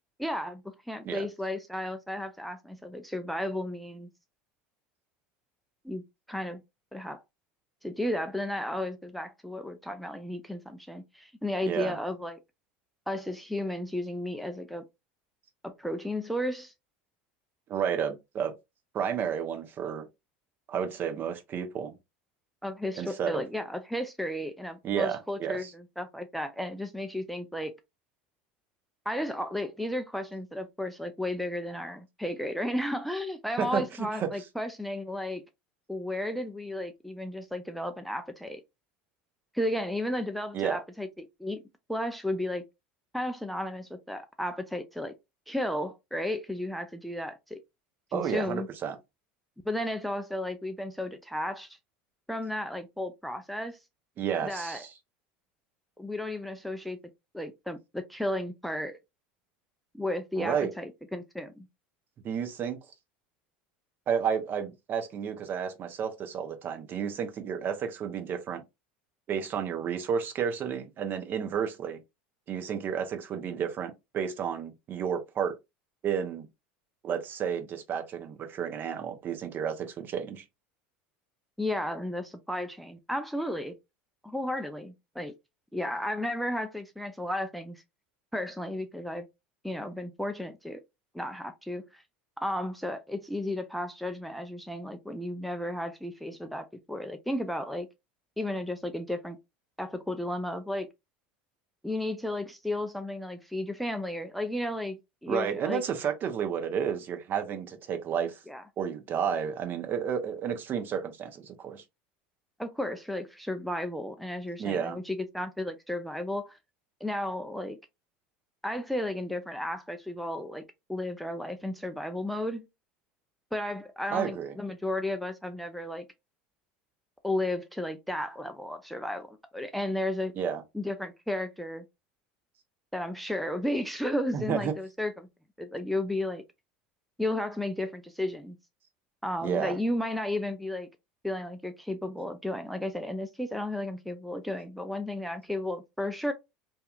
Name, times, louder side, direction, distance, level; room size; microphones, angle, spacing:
voice 1, 0.2-4.1 5.8-6.0 6.3-6.6 6.9-7.2 7.8-12.4 13.1-14.8 15.6-16.7 22.6-27.7 29.1-35.4 35.9-38.6 39.5-41.6 41.9-42.6 43.1-45.1 45.5-47.6 48.1-48.7 49.6-51.8 52.3-53.8 54.4-54.8 56.0-57.0 57.3-59.0 59.9-61.7 81.6-83.8 84.2-85.3 85.7-87.8 88.3-89.3 89.6-90.8 91.1-92.0 92.4-97.9 98.4-99.4 99.8-100.9 101.8-105.0 105.2-105.8 108.5-108.6 112.6-116.6 117.0-117.8 118.6-120.6 120.9-122.7 123.5-126.1 127.2-130.4 130.7-131.8 132.9-135.3 135.6-136.4 137.2-138.6 139.2-140.9 141.2-146.3, left 1 dB, ahead, 0.3 m, -33 dB
voice 2, 11.7-12.0 17.7-18.5 18.9-20.1 20.7-21.9 23.0-23.4 24.8-25.7 33.6-33.8 34.2-34.3 40.5-40.8 48.1-49.0 54.2-54.9 60.4-60.7 62.2-62.8 64.1-68.6 69.3-72.0 72.5-75.5 76.0-76.5 77.0-80.4 105.3-108.4 108.8-111.8 114.6-115.0 124.1-124.5 130.4-130.6 134.3-134.7 139.4-139.8, right 7 dB, 40° right, 0.6 m, -31 dB
2.7 x 2.3 x 2.3 m
hypercardioid pair, 85°, 5 cm